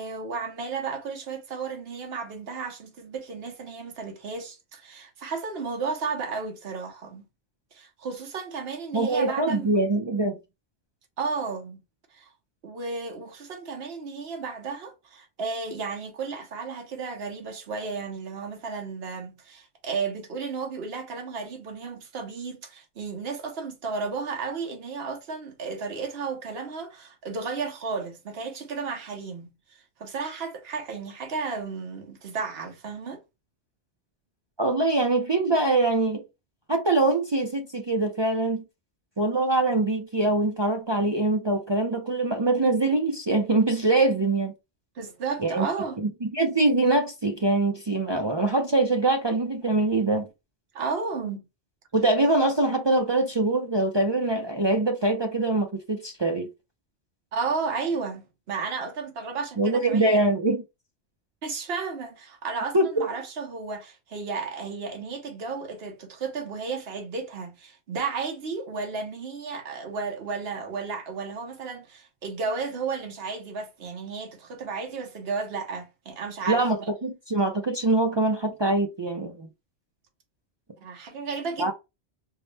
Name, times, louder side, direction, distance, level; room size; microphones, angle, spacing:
voice 1, 0.0-7.2 7.7-9.8 11.2-11.8 12.1-12.3 12.6-29.5 30.0-33.2 45.0-46.0 50.7-51.4 57.3-60.2 61.4-76.9 80.8-81.7, right 4 dB, 65° right, 1.2 m, -33 dB
voice 2, 8.9-10.4 34.6-36.2 36.7-38.6 39.2-44.5 45.4-45.7 46.0-50.3 51.9-56.5 59.6-60.6 62.7-63.1 76.5-79.5 81.6-81.7, right 2 dB, 45° right, 0.3 m, -23 dB
4.5 x 2.1 x 3.2 m
omnidirectional pair, 1.2 m